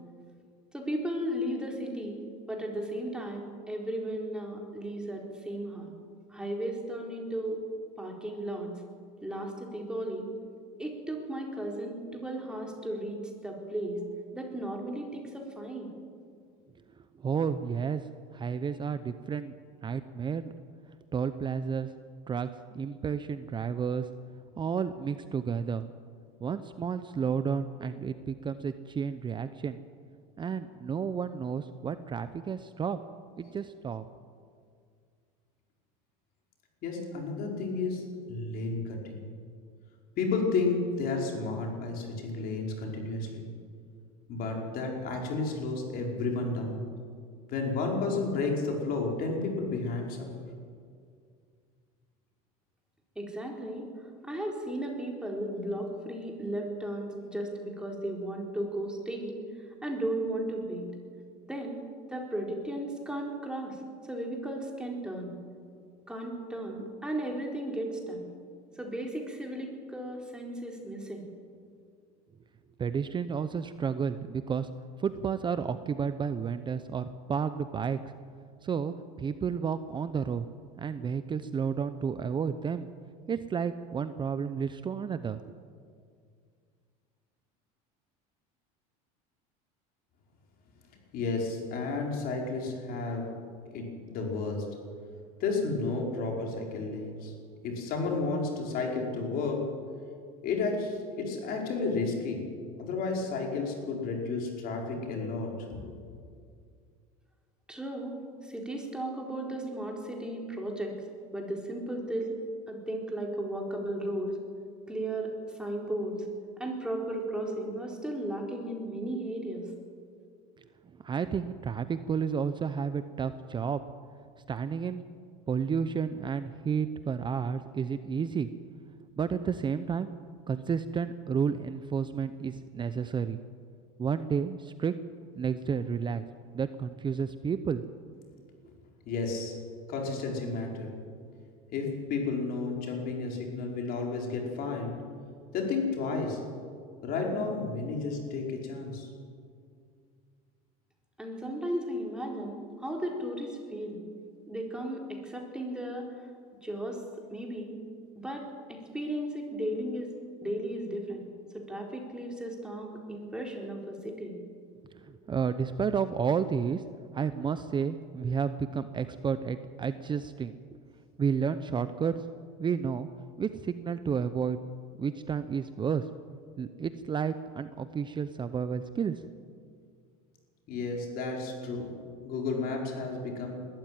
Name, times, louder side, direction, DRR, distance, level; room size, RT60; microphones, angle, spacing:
voice 1, 0.7-2.2 2.5-5.9 6.3-7.6 8.0-8.7 9.2-10.3 10.8-14.0 14.3-15.9 53.2-53.9 54.2-59.3 59.8-60.9 61.5-61.8 62.1-63.8 64.1-65.3 66.1-68.2 68.8-71.2 107.7-110.9 111.3-112.4 112.7-114.4 114.9-116.1 116.6-119.7 151.2-154.0 154.5-156.1 156.6-157.0 157.3-157.7 158.2-160.1 160.4-161.3 161.5-164.4, right 1 dB, 5° right, 0 dB, 4.2 m, -35 dB
voice 2, 17.2-18.0 18.3-19.5 19.8-20.5 21.1-21.9 22.3-22.5 22.7-24.1 24.6-25.9 26.4-29.8 30.4-33.0 33.4-34.0 72.8-74.7 75.0-78.0 78.6-80.5 80.8-82.9 83.3-85.5 121.0-123.8 124.5-125.0 125.5-128.5 129.2-130.1 130.5-133.4 134.0-134.9 135.4-136.2 136.5-137.8 165.0-166.8 167.1-170.6 171.2-172.1 172.6-173.1 173.4-174.6 175.0-176.1 176.6-179.2, right 6 dB, 25° right, 12 dB, 0.7 m, -31 dB
voice 3, 36.8-38.0 38.3-39.3 40.2-43.4 44.3-46.8 47.5-50.5 91.1-93.3 93.7-94.6 95.4-97.3 97.6-99.6 100.4-102.4 102.8-106.0 139.1-139.5 139.9-140.9 141.7-145.0 145.5-146.4 147.0-149.1 180.7-181.9 182.2-183.6, left 3 dB, 55° left, 1 dB, 5.0 m, -32 dB
20.5 x 13.5 x 9.3 m, 2.2 s
supercardioid pair, 110°, 18 cm